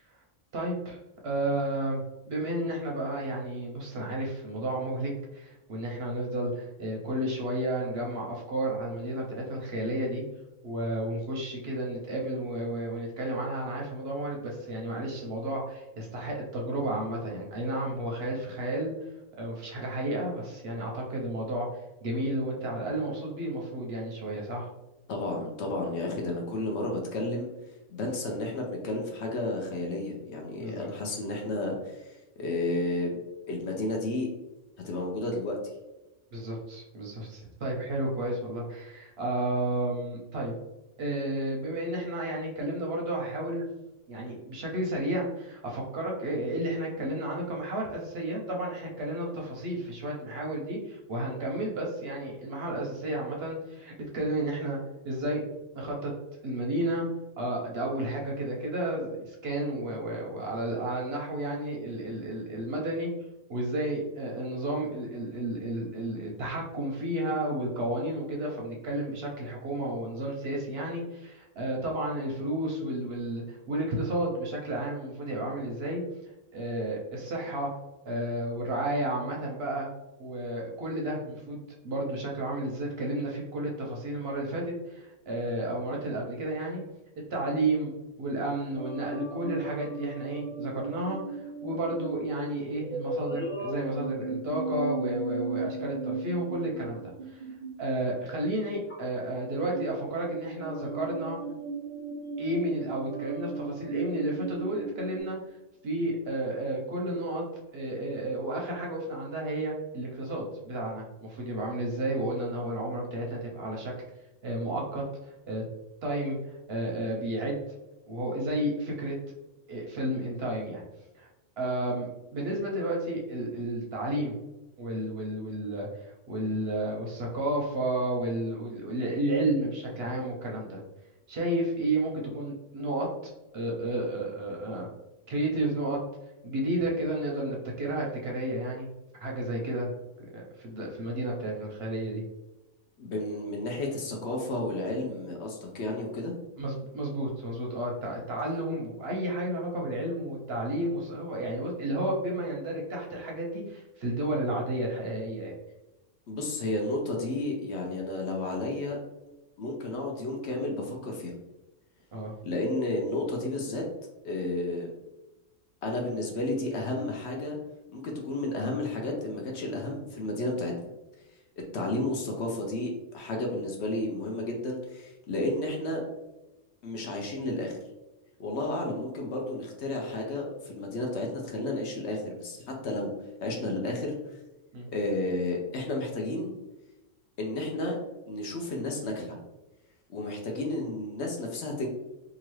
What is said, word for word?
طيب. آه بما ان احنا بقى يعني بص، انا عارف الموضوع مهلك، وان احنا هنفضل آه كل شوية نجمع افكار عن المدينة بتاعتنا الخيالية دي، و- ونخش كده نتقابل و- و- ونتكلم عنها. انا عارف الموضوع مهلك، بس يعني معلش الموضوع يستحق التجربة عامة. يعني اي نعم هو خيال في خيال، آه مفيش حاجة حقيقة، بس يعني اعتقد الموضوع جميل، وانت على الاقل مبسوط بيه المفروض يعني شوية، صح؟ طبعا طبعا يا اخي، ده انا كل مرة بتكلم بنسى ان احنا بنتكلم في حاجة خيالية. يعني انا بالظبط. حاسس ان احنا آه، المدينة دي هتبقى موجودة دلوقتي. بالظبط بالظبط. طيب حلو كويس والله. أم طيب. أه، بما ان احنا يعني اتكلمنا برضه، هحاول يعني بشكل سريع افكرك ايه اللي احنا اتكلمنا عنه كمحاور اساسيه. طبعا احنا اتكلمنا بتفاصيل في شويه محاور دي وهنكمل، بس يعني المحاور الاساسيه عامه اتكلمنا ان احنا ازاي نخطط المدينه. آه، ده اول حاجه كده كده اسكان و- و- وعلى على النحو يعني ال- ال- ال- المدني، وازاي آه، النظام ال- ال- ال- ال- ال- التحكم فيها والقوانين وكده، فبنتكلم بشكل حكومة ونظام سياسي يعني. آه، طبعا الفلوس وال وال والاقتصاد بشكل عام المفروض يبقى عامل ازاي. آه، الصحة آه، والرعاية عامة بقى، وكل ده المفروض برضو شكله عامل ازاي، اتكلمنا فيه بكل التفاصيل المرة اللي فاتت آه، او المرات اللي قبل كده يعني. التعليم والأمن والنقل، كل الحاجات دي احنا ايه ذكرناها. وبرضو يعني ايه المصادر، زي مصادر الطاقة و- و- وأشكال الترفيه وكل الكلام ده. آه خليني آه آه دلوقتي أفكرك إن احنا ذكرنا ايه من ال... او اتكلمنا في تفاصيل ايه من اللي فاتوا دول. اتكلمنا في آه، آه، كل النقط، آه، آه، آه، واخر حاجه وقفنا عندها هي الاقتصاد بتاعنا المفروض يبقى عامل ازاي، وقلنا ان هو العمله بتاعتنا تبقى على شكل آه، مؤقت، تايم بيعد، وهو زي فكره آه، فيلم ان تايم يعني. أم، بالنسبة دلوقتي ال- التعليم وال وال وال وال والثقافة وال والعلم بشكل عام والكلام ده، شايف ايه ممكن تكون نقط كرييتيف، نقط جديدة كده نقدر نبتكرها ابتكارية يعني في حاجة زي كده آه، في الد- في المدينة بتاعتنا الخيالية دي. من من ناحية الثقافة والعلم قصدك يعني وكده؟ مظب- مظبوط مظبوط. اه التع- التعلم واي حاجه لها علاقه بالعلم والتعليم والثقافه، يعني بص اللي هو بما يندرج تحت الحاجات دي في الدول العاديه الحقيقيه يعني. بص، هي النقطة دي يعني أنا لو عليا ممكن أقعد يوم كامل بفكر فيها. اه. لأن النقطة دي بالذات آه، أنا بالنسبة لي دي أهم حاجة، ممكن تكون من أهم الحاجات إن ما كانتش الأهم في المدينة بتاعتنا. التعليم والثقافة دي حاجة بالنسبة لي مهمة جدا، لأن إحنا مش عايشين للآخر. والله أعلم، ممكن برضو نخترع حاجة في المدينة بتاعتنا تخلينا نعيش للآخر، بس حتى لو عشنا للآخر مم. آه، إحنا محتاجين إن إحنا نشوف الناس ناجحة، ومحتاجين إن الناس نفسها تنجح.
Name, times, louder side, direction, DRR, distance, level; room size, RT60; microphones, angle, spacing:
voice 1, 0.5-1.0 1.2-10.2 10.6-18.9 19.4-24.7 30.6-30.9 36.3-40.5 41.0-43.7 44.1-54.8 55.0-55.4 55.7-56.1 56.4-57.0 57.4-63.1 63.5-76.0 76.5-77.7 78.1-79.9 80.2-86.8 87.3-87.9 88.2-97.5 97.8-101.4 102.4-105.4 105.8-107.4 107.7-113.9 114.4-115.6 116.0-117.6 118.1-119.2 119.7-120.8 121.1-121.3 121.6-124.3 124.8-130.8 131.3-133.1 133.5-134.9 135.3-136.0 136.4-138.9 139.2-139.9 140.3-142.2 146.6-155.5 162.1-162.4 184.7-184.9, right 1 dB, 60° right, -1 dB, 0.7 m, -32 dB
voice 2, 25.1-27.5 27.9-33.2 33.5-34.3 34.8-35.6 143.0-146.3 156.3-159.0 159.6-161.3 162.4-163.8 164.2-164.9 165.8-167.6 167.9-170.9 171.7-176.0 176.8-177.8 178.4-182.6 182.8-183.1 183.4-184.1 184.9-186.5 187.4-188.0 188.3-189.4 190.1-191.9, left 2 dB, 65° left, 1 dB, 0.8 m, -32 dB
sound 1, 88.7-98.1 98.9-99.2 99.5-105.2, right 3 dB, 10° left, 1.1 m, -36 dB
2.9 x 2.4 x 3.0 m, 1.0 s
omnidirectional pair, 1.3 m